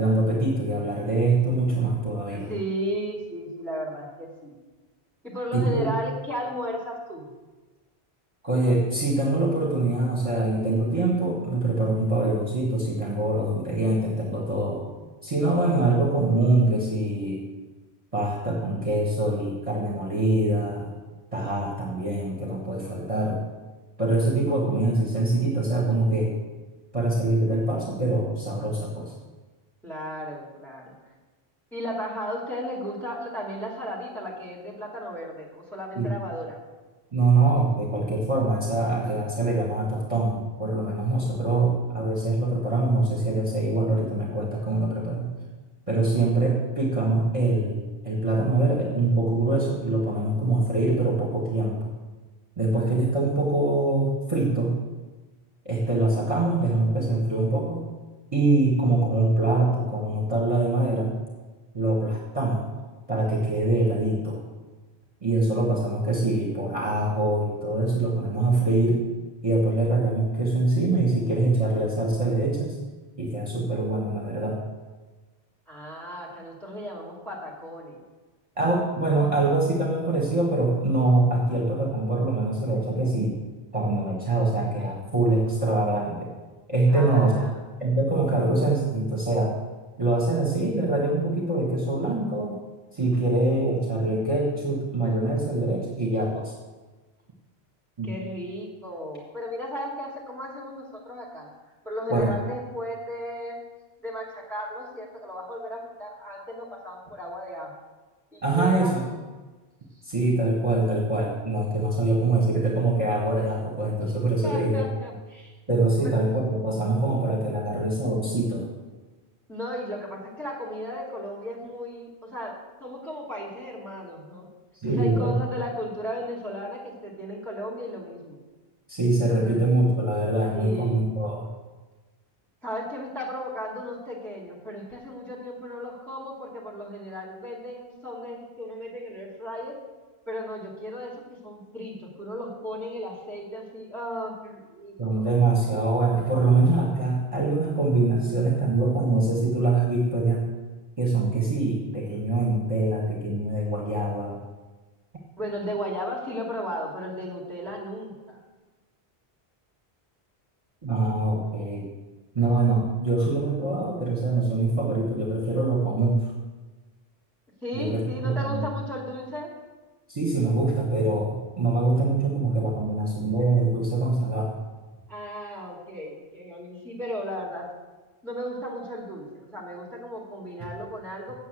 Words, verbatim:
Dando apetito de hablar de esto mucho más todavía. Sí, sí, sí, la verdad es que sí. Y por lo Y tú, general, ¿qué almuerzas tú? oye, si tengo la oportunidad, o sea, y tengo tiempo, me preparo un pabelloncito, si tengo los ingredientes, tengo todo. Si no, bueno, algo común, que si pasta con queso y carne molida, tajadas también, que no puede faltar. Pero ese tipo de comida así sencillita, o sea, como que para salir del paso, pero sabrosa, pues. Claro, claro. ¿Y la tajada a ustedes les gusta la- también la saladita, la que es de plátano verde, o solamente la madura? No, no, de cualquier forma, esa allá se le llama tostón. Por lo menos nosotros a veces lo preparamos, no sé si allá sea igual, ahorita me cuentas cómo lo preparan. Pero siempre picamos el, el plátano verde un poco grueso y lo ponemos como a freír, pero poco tiempo. Después que ya está un poco frito, este, lo sacamos, dejamos que se enfríe un poco y como con un plato, con una tabla de madera, lo aplastamos para que quede heladito. Y eso lo pasamos que sí, por ajo y todo eso, lo ponemos a freír y después le rallamos queso encima y si quieres echarle salsa le echas y queda súper bueno, la verdad. Ah, acá nosotros le llamamos patacones. Ah, bueno, algo así también parecido, pero no, aquí el patacón por lo menos se le echa que sí, como mechado, o sea, que era full extravagante. Este no, o sea, Ah, este es como que algo sencillito, o sea, lo hacen así, le rayan un poquito de queso blanco, si quiere echarle ketchup, mayonesa, le echa y ya pues. qué rico. Pero mira, ¿sabes qué hace, cómo hacemos nosotros acá? Por lo general, Bueno, después de, de machacarlo, ¿cierto? Que lo vas a volver a fritar, antes lo pasamos por agua de ajo. Y ajá, queda, eso. Sí, tal cual, tal cual. No, es que no sabía cómo decirte como que hago de algo, pues entonces por eso te dije. Pero sí, tal cual, lo pasamos como para que la agarre el saborcito. no, y lo que pasa es que la comida de Colombia es muy, o sea, somos como países hermanos, ¿no? Entonces Sí, hay cosas igual. de la cultura venezolana que se tiene en Colombia y lo mismo. Sí, se repite Entonces, mucho, la verdad, es muy común sí, todo. sabes que me está provocando unos pequeños, pero es que hace mucho tiempo no los como porque por lo general venden, son de esos que uno mete en el air fryer, pero no, yo quiero de esos que son fritos, que uno los pone en el aceite así, ¡ah, qué Son rico! demasiado buenos. Por lo menos acá hay unas combinaciones tan locas, no sé si tú las has visto ya, que son que sí, pequeño de Nutella, pequeño de guayaba. Bueno, el de guayaba sí lo he probado, pero el de Nutella nunca. Ah, ok. No, bueno, yo sí lo he probado, pero o sea, no son mis favoritos, yo prefiero lo común. Yo Sí, sí, prefiero ¿no lo te gusta común. mucho el dulce? Sí, sí me gusta, pero no me gusta mucho como que la combinación de dulce con salado. Ah, ok, ok, a mí sí, pero la verdad no me gusta mucho el dulce, o sea, me gusta como combinarlo con algo,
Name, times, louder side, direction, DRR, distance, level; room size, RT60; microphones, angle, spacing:
voice 1, 0.0-2.5 5.5-5.9 8.4-14.8 15.2-17.4 18.1-20.9 21.3-23.4 24.0-26.4 26.9-29.1 36.0-36.1 37.1-45.3 45.9-51.9 52.6-54.8 55.7-57.9 58.3-61.2 61.7-62.7 63.1-64.4 65.2-69.0 69.4-72.8 73.2-74.6 78.6-83.4 83.7-86.3 86.7-87.4 87.8-89.5 90.0-92.6 92.9-96.5 98.0-98.2 102.1-102.3 108.4-109.1 110.0-114.9 115.7-118.7 124.8-125.4 128.9-131.5 145.0-150.5 151.0-154.4 160.8-161.9 162.4-166.3 167.7-168.7 170.1-174.6 180.6-180.7, right 2 dB, 30° right, -3 dB, 1.7 m, -24 dB
voice 2, 2.3-4.6 5.2-7.3 29.8-30.9 31.7-36.6 75.7-78.0 86.9-87.6 98.0-101.5 101.8-103.6 104.0-107.7 108.3-109.0 114.4-115.5 116.0-116.1 119.5-122.5 122.8-124.5 125.0-128.4 129.3-129.6 130.5-131.0 132.6-139.8 140.3-141.1 141.4-145.5 155.4-158.4 167.6-169.5 175.1-177.7 178.2-181.4, equal, ahead, -3 dB, 2.4 m, -35 dB
8.2 x 6.8 x 8.0 m, 1.3 s
omnidirectional pair, 1.1 m